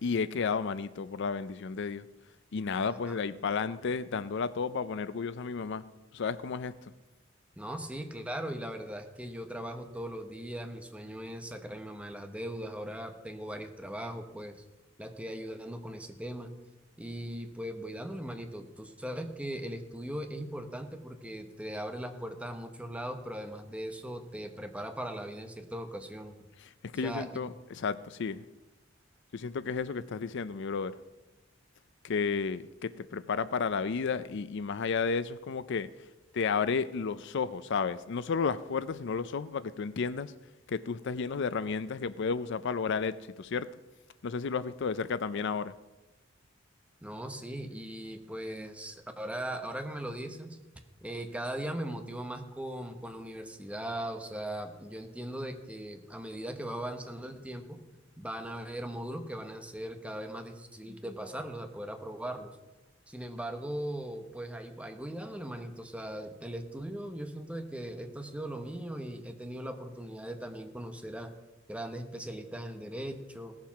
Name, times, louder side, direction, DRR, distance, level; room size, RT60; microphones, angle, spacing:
voice 1, 0.0-2.1 2.5-5.8 6.1-6.9 26.8-28.4 29.3-30.9 32.0-35.9 36.3-40.3 40.7-43.7 44.2-45.7, left 5 dB, 65° left, 15 dB, 0.5 m, -32 dB
voice 2, 2.9-3.3 3.6-3.8 7.6-14.6 15.0-16.5 17.0-26.3 27.0-27.3 47.0-50.6 51.0-57.8 58.2-62.5 63.1-71.3 71.7-73.6, right 1 dB, 5° right, 6 dB, 1.1 m, -39 dB
17.5 x 7.4 x 5.9 m, 1.1 s
head